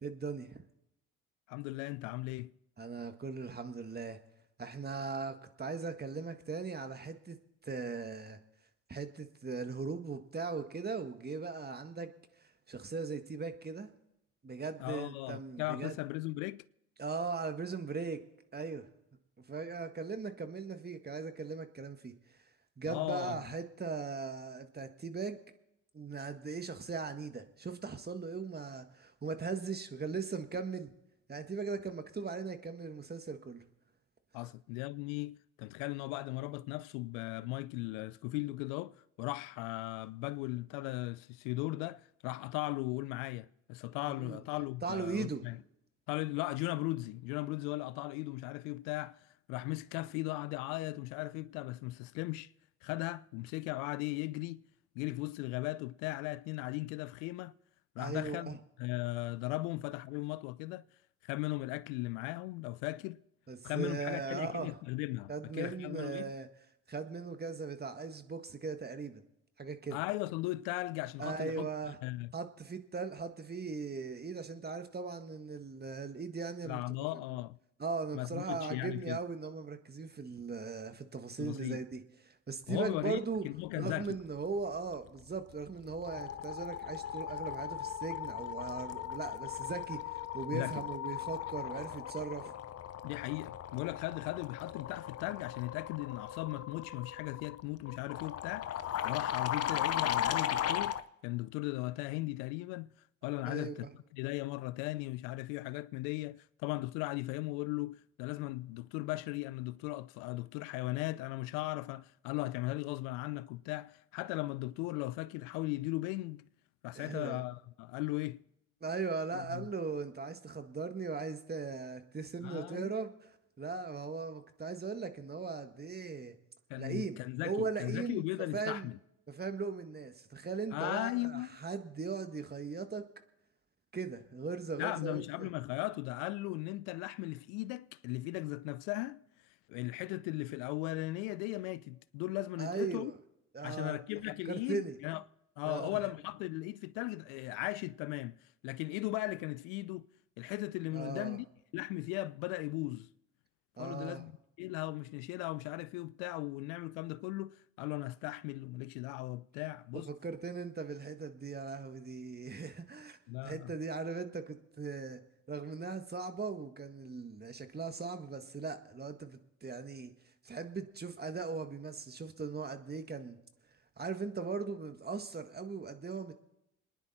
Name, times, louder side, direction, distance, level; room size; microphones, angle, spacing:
voice 1, 0.0-0.6 2.8-4.2 4.6-7.4 7.6-8.4 8.9-12.1 12.4-13.9 14.4-15.9 17.0-18.2 18.5-18.9 19.4-22.1 22.8-25.4 25.9-30.9 31.3-33.6 44.2-44.4 44.8-45.4 58.0-58.6 63.5-64.8 65.3-66.5 66.9-69.2 69.6-70.0 71.2-72.0 72.3-76.8 77.8-83.5 83.8-92.5 103.5-103.9 116.9-117.4 118.8-126.3 126.8-128.2 128.5-128.9 129.3-133.0 133.9-135.5 142.6-143.2 143.5-144.0 144.4-145.0 145.6-146.0 150.9-151.4 153.8-154.2 159.9-163.2 163.4-165.2 165.5-170.1 170.4-173.4 174.0-176.3, right 4 dB, 30° right, 1.6 m, -39 dB
voice 2, 1.5-2.5 14.8-16.6 22.9-23.3 34.3-45.6 46.1-49.2 49.5-52.5 52.8-54.6 55.0-57.5 58.0-58.5 58.8-60.8 61.2-63.2 63.6-66.3 69.9-71.7 72.0-72.3 76.7-77.6 78.1-79.2 81.4-81.8 82.7-84.1 90.5-90.8 93.0-98.7 99.0-101.0 101.2-102.9 103.2-103.9 104.1-116.5 116.8-118.4 119.3-119.6 122.4-122.9 126.7-129.0 130.7-131.5 134.8-139.2 139.7-143.1 143.6-145.2 145.6-148.4 148.6-150.1 150.4-151.5 151.7-153.1 153.8-154.3 154.6-160.1 163.3-163.7, left 19 dB, 80° left, 0.5 m, -37 dB
sound 1, 85.2-85.5 85.8-101.0, left 10 dB, 50° left, 0.8 m, -37 dB
27.0 x 10.0 x 4.2 m
hypercardioid pair, 50°, 31 cm